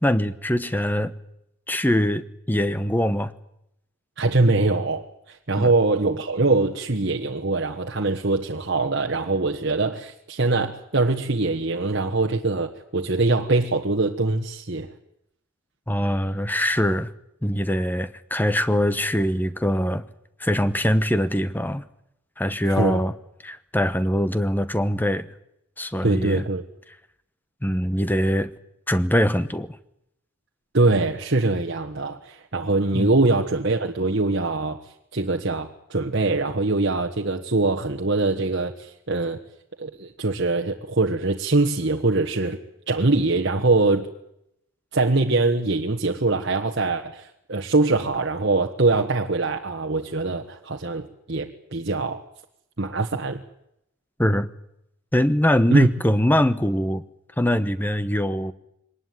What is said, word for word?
那你之前去野营过吗？还真没有。然嗯，后有朋友去野营过，然后他们说挺好的。然后我觉得，天呐，要是去野营，然后这个我觉得要背好多的东西。啊，是你得开车去一个非常偏僻的地方，还需是，要带很多的露营的装备，所以，对对对嗯，你得准备很多。对，是这个样的。然后你嗯，又要准备很多，又要这个叫准备，然后又要这个做很多的这个，嗯呃，就是或者是清洗，或者是整理，然后在那边野营结束了，还要再呃收拾好，然后都要带回来啊。我觉得好像也比较麻烦。是，哎，那那嗯。个曼谷，它那里面有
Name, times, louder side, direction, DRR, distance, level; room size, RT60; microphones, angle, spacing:
voice 1, 0.0-1.1 1.7-3.3 5.6-5.7 15.9-17.1 17.4-20.0 20.4-21.8 22.4-23.1 23.4-25.3 25.8-26.4 27.6-28.5 28.9-29.7 32.9-33.1 54.2-54.5 55.1-57.0 57.4-58.5, equal, 10° left, 13 dB, 1.0 m, -22 dB
voice 2, 4.2-14.9 22.7-23.0 26.0-26.6 30.7-34.8 35.1-39.4 39.8-42.6 42.9-44.1 44.9-52.2 52.8-53.4 55.7-55.9, right 3 dB, 55° right, 2 dB, 1.4 m, -23 dB
23.0 x 19.0 x 9.5 m, 0.79 s
head